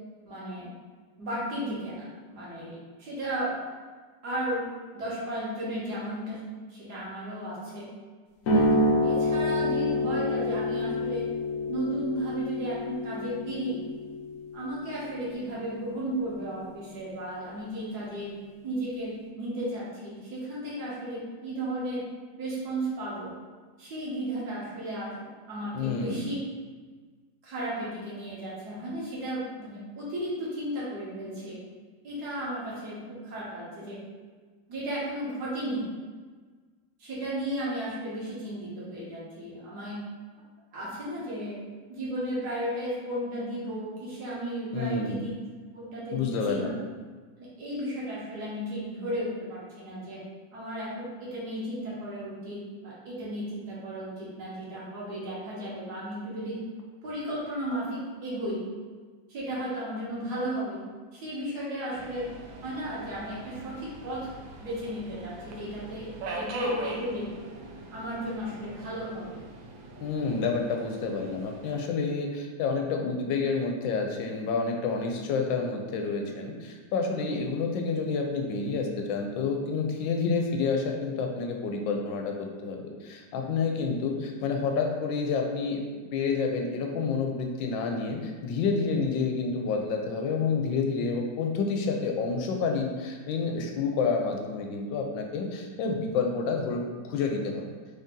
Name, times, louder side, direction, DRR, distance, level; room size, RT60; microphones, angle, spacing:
voice 1, 0.2-0.7 1.2-3.5 4.2-4.6 4.9-6.4 6.7-7.9 8.5-11.2 11.7-13.8 14.5-18.3 18.6-22.0 22.4-23.3 23.8-25.2 25.5-26.4 27.4-31.6 32.0-34.0 34.7-35.9 37.0-40.0 40.7-41.6 41.9-45.3 45.7-46.7 47.4-50.2 50.5-56.6 57.0-58.6 59.3-60.8 61.1-62.3 62.6-64.3 64.6-67.3 67.9-69.4, right 1 dB, 60° right, -7 dB, 1.6 m, -34 dB
sound 1, 8.5-15.6, left 1 dB, 60° left, 1.0 m, -28 dB
voice 2, 25.7-26.2 44.7-45.2 46.1-46.7 70.0-82.3 82.6-85.9 86.1-97.6, left 4 dB, 85° left, 2 dB, 1.3 m, -29 dB
Subway metro underground, 61.9-71.8, right 1 dB, 85° right, 1.4 m, -41 dB
3.8 x 2.7 x 3.6 m, 1.5 s
omnidirectional pair, 2.0 m